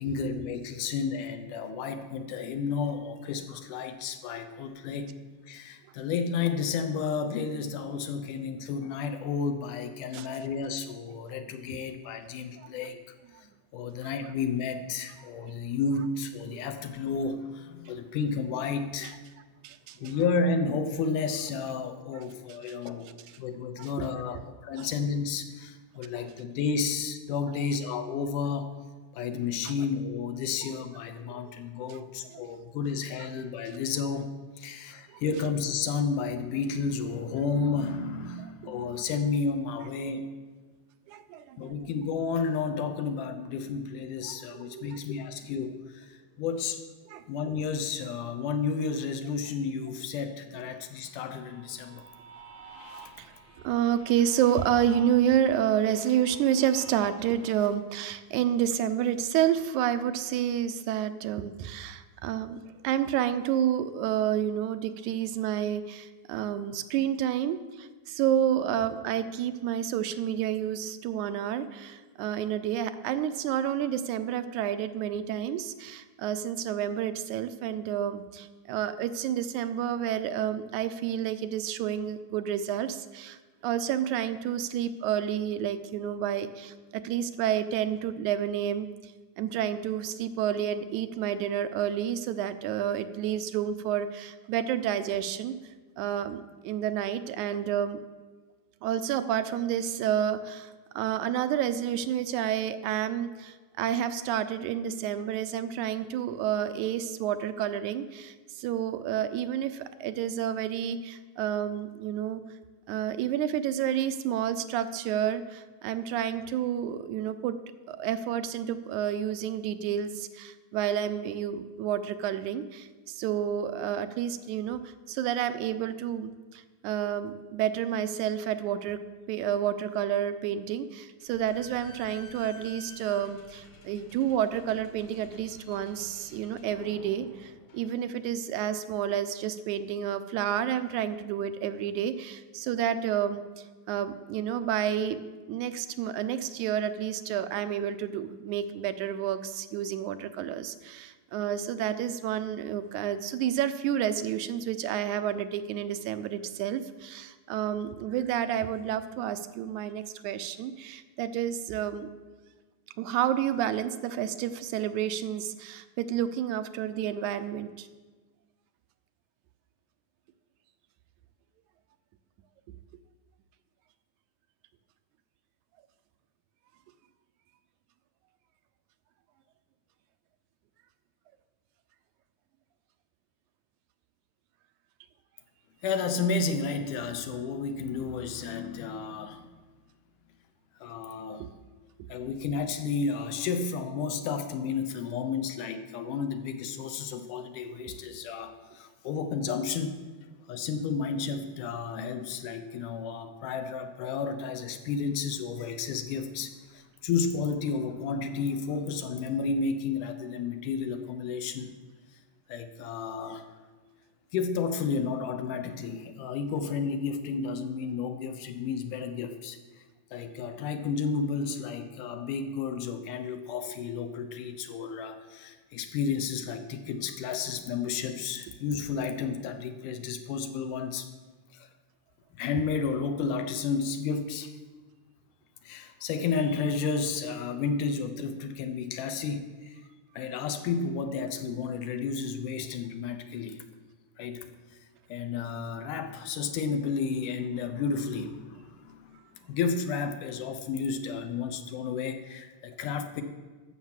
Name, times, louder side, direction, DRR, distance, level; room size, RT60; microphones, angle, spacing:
voice 1, 0.0-5.2 5.5-13.0 13.4-13.5 13.7-19.2 20.0-23.1 23.4-28.7 29.1-40.3 41.6-46.8 47.3-52.0 185.8-189.5 190.8-191.4 192.1-200.0 200.5-211.7 212.5-213.5 214.3-219.6 220.1-231.1 231.5-231.7 232.3-234.6 235.6-239.8 240.2-243.6 244.2-244.5 245.1-253.2, left 5 dB, 90° left, 8 dB, 2.4 m, -32 dB
voice 2, 19.6-20.1 22.1-22.2 22.7-22.8 23.8-24.1 24.8-24.9 29.6-29.7 31.3-31.5 31.9-32.0 32.3-32.4 35.1-35.2 38.6-38.7 41.1-41.7 44.3-44.9 47.1-47.2 53.2-53.3 53.6-62.6 62.8-83.4 83.6-89.1 89.4-95.5 96.0-98.0 98.8-112.4 112.9-117.6 117.9-129.0 129.3-145.2 145.5-162.1 163.0-167.9 191.4-191.5, right 10 dB, 80° right, 11 dB, 1.9 m, -30 dB
sound 1, 51.4-57.7, right 2 dB, 35° left, 0.8 m, -50 dB
Slam / Squeak, 131.2-138.5, left 2 dB, 60° left, 3.0 m, -51 dB
12.5 x 5.9 x 7.3 m, 1.3 s
omnidirectional pair, 3.5 m